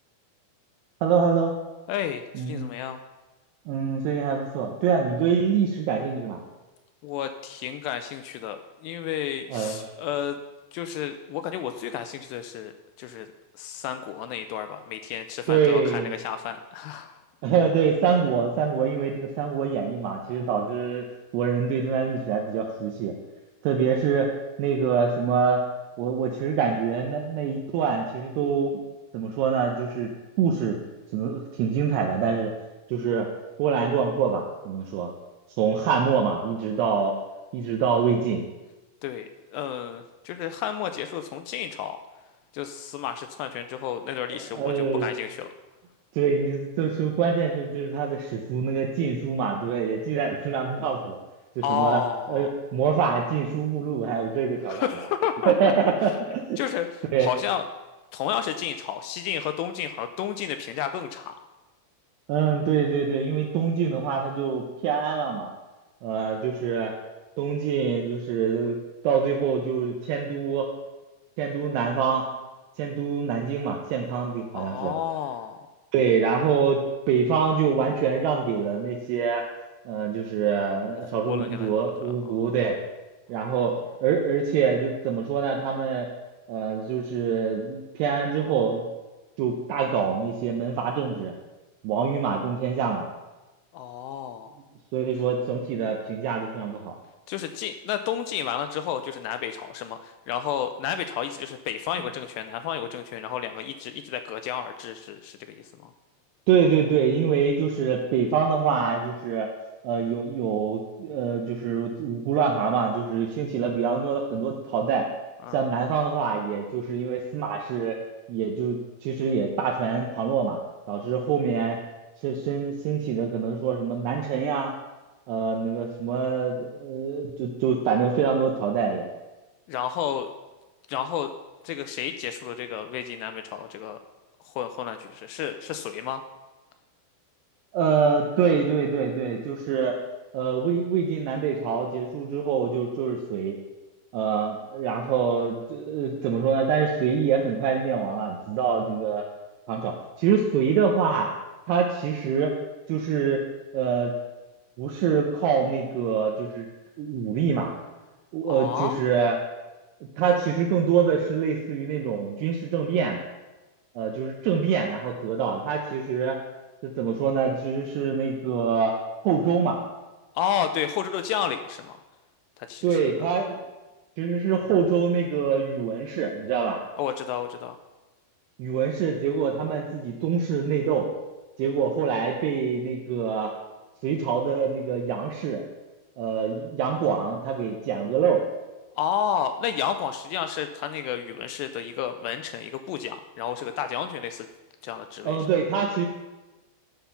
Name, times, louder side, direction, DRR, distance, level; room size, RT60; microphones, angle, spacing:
voice 1, 1.0-1.5 2.3-2.7 3.7-6.4 9.5-9.8 15.5-16.1 17.4-21.1 21.3-23.1 23.6-24.3 24.6-25.6 26.0-28.8 29.1-30.1 30.4-30.8 31.1-32.5 32.9-33.3 33.6-35.1 35.6-37.2 37.5-38.4 44.3-45.1 46.1-51.2 51.6-52.0 52.3-54.9 55.5-56.6 57.1-57.3 62.3-65.5 66.0-66.9 67.4-68.8 69.0-70.7 71.4-72.2 72.8-74.9 75.9-76.8 77.1-79.4 79.9-82.8 83.3-86.1 86.5-88.9 89.4-91.3 91.8-93.1 94.9-96.9 106.5-109.5 109.8-115.1 115.5-118.0 118.3-120.6 120.9-121.8 122.2-124.7 125.3-129.1 137.7-140.0 140.3-143.6 144.1-149.2 149.7-151.3 151.7-152.6 152.9-153.4 153.7-154.1 154.8-156.7 157.0-157.7 158.3-159.4 160.2-163.2 164.0-166.4 166.8-168.9 169.2-169.8 172.8-173.6 174.2-176.8 178.6-181.1 181.6-183.5 184.0-185.6 186.2-188.4 195.2-196.1, right 6 dB, 80° right, 1 dB, 2.8 m, -25 dB
voice 2, 1.9-3.0 7.0-10.4 10.7-12.7 13.0-13.3 13.6-17.2 39.0-42.0 42.5-45.5 51.6-52.5 54.7-55.7 56.6-57.6 58.1-61.3 74.5-75.7 80.9-81.8 82.3-82.4 83.3-83.7 93.7-94.5 97.3-105.9 115.4-115.6 129.7-130.3 130.9-131.3 131.6-134.0 134.5-136.2 158.5-159.0 170.4-172.0 172.6-173.1 177.0-177.8 189.0-194.5 194.8-195.5, left 9 dB, 85° left, 8 dB, 2.5 m, -31 dB
13.0 x 5.5 x 5.7 m, 1.1 s
omnidirectional pair, 5.1 m